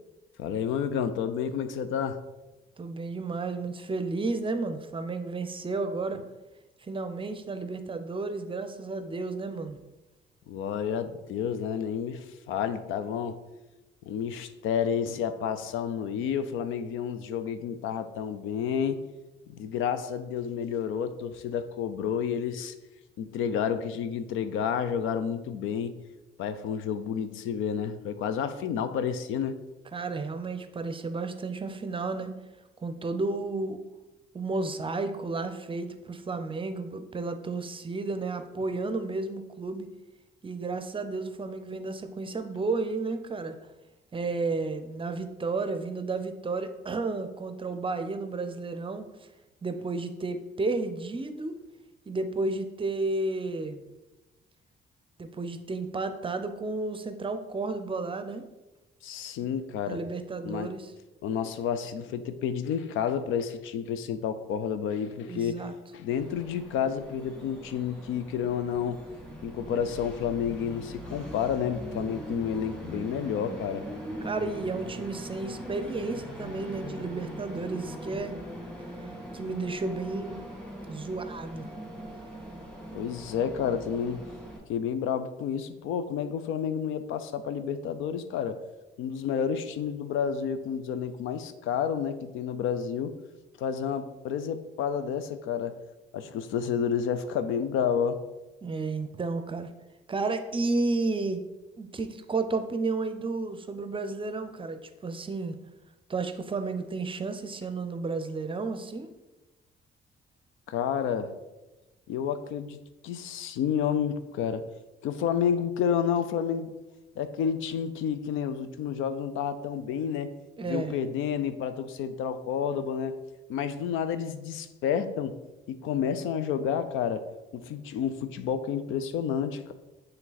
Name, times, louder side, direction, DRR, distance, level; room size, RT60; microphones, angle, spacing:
voice 1, 0.4-2.2 10.5-13.4 14.1-19.0 19.5-22.7 23.2-26.0 26.4-29.6 59.0-60.0 60.5-60.7 61.2-65.7 65.9-69.0 69.4-73.8 82.9-84.2 84.7-88.6 89.0-93.2 93.6-95.8 96.1-98.2 110.7-111.3 112.1-114.7 115.0-116.7 117.2-120.3 120.6-123.2 123.5-125.4 125.7-127.3 127.5-129.7, left 8 dB, 90° left, 11 dB, 0.5 m, -30 dB
voice 2, 2.8-6.2 6.9-9.8 29.9-32.3 32.8-33.8 34.3-39.9 40.4-43.6 44.1-49.1 49.6-51.6 52.1-53.8 55.2-58.4 59.4-59.5 59.9-60.9 65.2-65.8 74.2-78.4 79.3-80.4 80.9-81.7 98.6-99.7 100.1-101.4 101.8-105.6 106.1-109.1 120.6-121.0, right 3 dB, 25° right, 8 dB, 0.6 m, -32 dB
Train, 66.1-84.6, equal, 5° left, 1.7 m, -41 dB
7.2 x 3.3 x 4.0 m, 1.1 s
cardioid pair, 90°, 20 cm